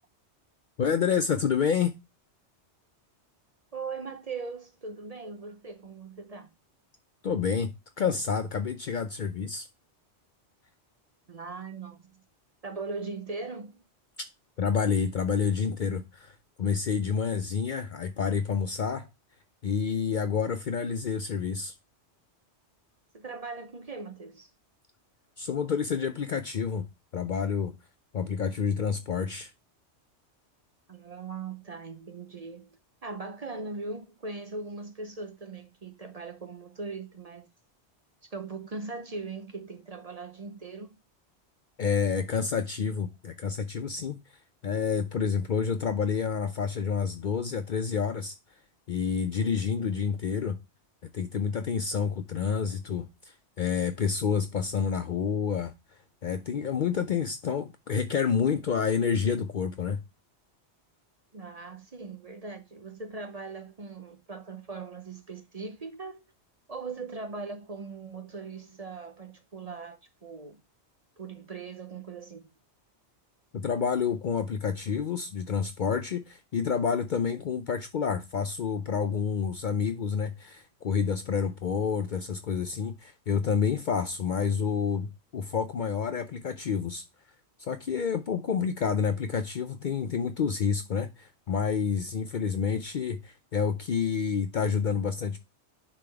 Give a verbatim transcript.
Oi, Andressa, tudo bem? Oi, Matheus, tudo bem? E você, como você tá? Tô bem, tô cansado, acabei de chegar do serviço. Ai, nossa. Trabalhou o dia inteiro? Trabalhei, trabalhei o dia inteiro. Comecei de manhãzinha, aí parei pra almoçar e agora eu finalizei o serviço. Você trabalha com o quê, Matheus? Sou motorista de aplicativo, trabalho com aplicativo de transporte. Ah, tá, entendi. Ah, bacana, viu? Conheço algumas pessoas também que trabalham como motorista, mas acho que é um pouco cansativo, hein? Porque tem que trabalhar o dia inteiro. É cansativo, é cansativo sim. É, por exemplo, hoje eu trabalhei na faixa de umas doze a treze horas e dirigindo o dia inteiro. É, tem que ter muita atenção com o trânsito, é, pessoas passando na rua. É, tem é muita atenção, requer muito a energia do corpo, né? Ah, sim, verdade. Você trabalha com plataformas específicas ou você trabalha como motorista particular, tipo, por empresa, alguma coisa assim? Eu trabalho com aplicativos de transporte e trabalho também com particular. Faço para alguns amigos, né? Corridas para aeroporto, essas coisas assim. Eu também faço, mas o, o foco maior é aplicativos. Só que é um pouco complicado, né? Aplicativo tem, tem muitos riscos, né? Mas infelizmente é o que está ajudando bastante.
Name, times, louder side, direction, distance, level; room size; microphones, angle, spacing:
voice 1, 0.8-1.9 7.2-9.7 14.6-19.1 19.6-21.7 25.4-26.8 27.1-27.7 28.1-29.5 41.8-44.2 44.6-48.4 48.9-50.6 51.1-55.7 56.2-60.0 73.5-87.0 87.6-95.4, left 6 dB, 55° left, 0.6 m, -29 dB
voice 2, 3.7-6.5 11.3-12.2 12.6-13.8 23.1-24.5 30.9-32.7 33.0-37.5 38.2-41.0 61.3-66.2 66.7-70.6 71.2-72.5, right 4 dB, 40° right, 0.7 m, -40 dB
10.0 x 3.5 x 3.3 m
omnidirectional pair, 1.2 m